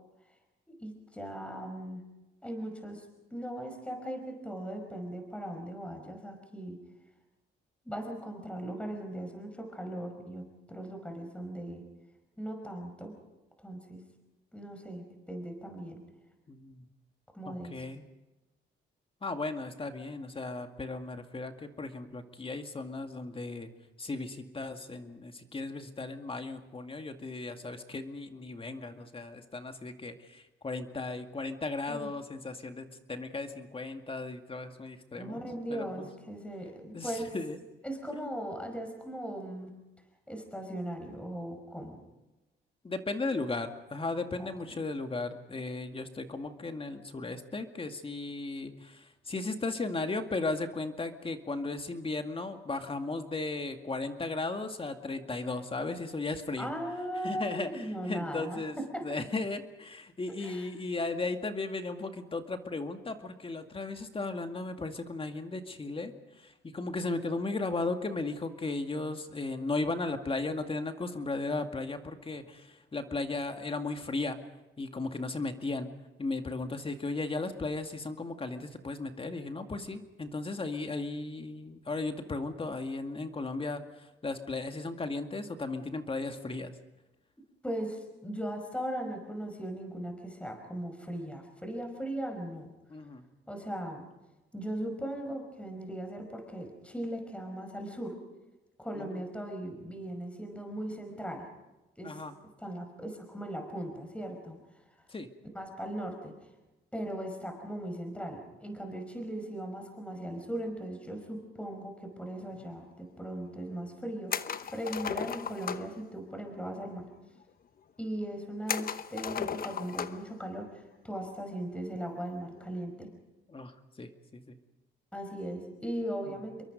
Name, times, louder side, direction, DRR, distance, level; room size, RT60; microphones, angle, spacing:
voice 1, 0.7-2.0 2.4-3.0 3.3-6.8 7.9-11.8 12.4-13.1 13.6-14.0 14.5-16.0 17.3-17.7 31.9-32.1 35.2-37.4 37.8-39.7 40.3-42.0 44.4-44.5 56.6-59.0 60.4-60.7 87.6-92.7 93.5-94.1 94.5-98.2 98.8-101.5 102.0-102.2 102.6-104.6 105.5-106.3 106.9-117.1 118.0-123.1 125.1-126.6, right 1 dB, 5° left, 4 dB, 5.5 m, -38 dB
voice 2, 16.5-16.8 17.5-18.0 19.2-23.7 24.0-36.1 36.9-37.6 38.1-38.3 42.8-56.7 57.2-58.8 59.0-74.4 74.8-75.9 76.2-86.7 92.9-93.2 99.0-99.2 102.0-102.3 105.1-105.3 123.5-124.6 126.3-126.4, left 3 dB, 25° left, 6 dB, 2.1 m, -36 dB
sound 1, 114.3-116.0 118.7-120.3 120.6-120.7 122.4-122.6, left 7 dB, 45° left, 1.1 m, -35 dB
28.0 x 22.5 x 5.3 m, 1.0 s
cardioid pair, 90°, 20 cm